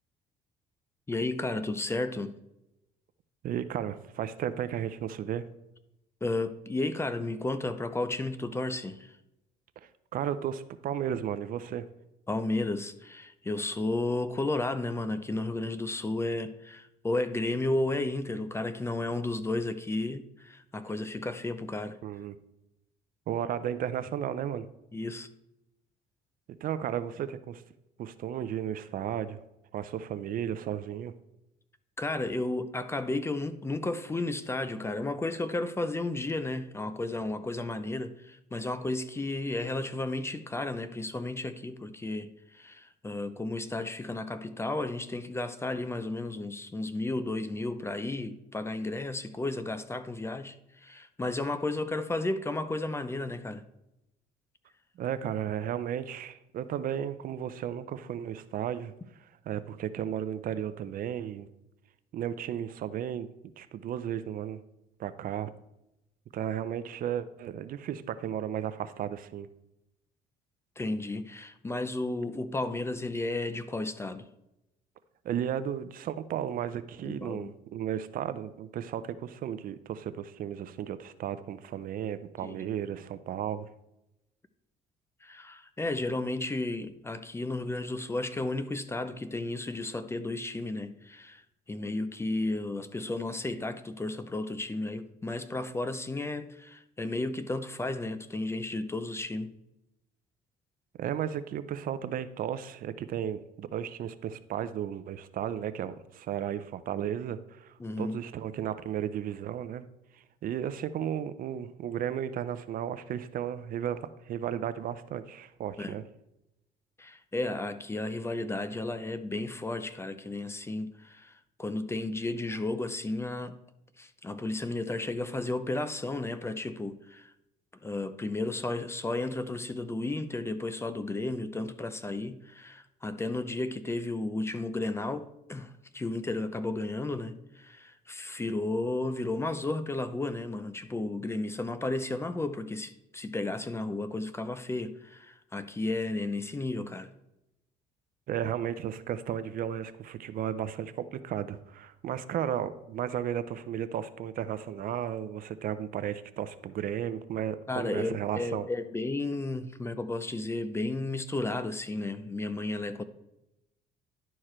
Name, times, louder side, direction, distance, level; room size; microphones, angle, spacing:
voice 1, 1.1-2.4 6.2-9.2 12.3-22.0 24.9-25.3 32.0-53.6 70.8-74.3 77.0-77.5 82.4-82.7 85.2-91.4 91.7-99.5 107.8-108.2 115.8-116.0 117.0-123.6 124.0-127.3 127.8-147.1 157.7-163.0, left 2 dB, 15° left, 0.6 m, -33 dB
voice 2, 3.4-5.5 9.8-11.9 22.0-22.3 23.3-24.7 26.6-27.6 28.0-29.4 29.7-31.1 55.0-58.9 59.2-61.5 62.1-63.3 63.6-64.6 65.0-65.5 66.3-69.5 75.2-83.7 101.0-109.8 110.1-116.0 148.3-158.7, right 9 dB, 55° right, 0.6 m, -34 dB
11.0 x 4.7 x 4.4 m
cardioid pair, 110°, 17 cm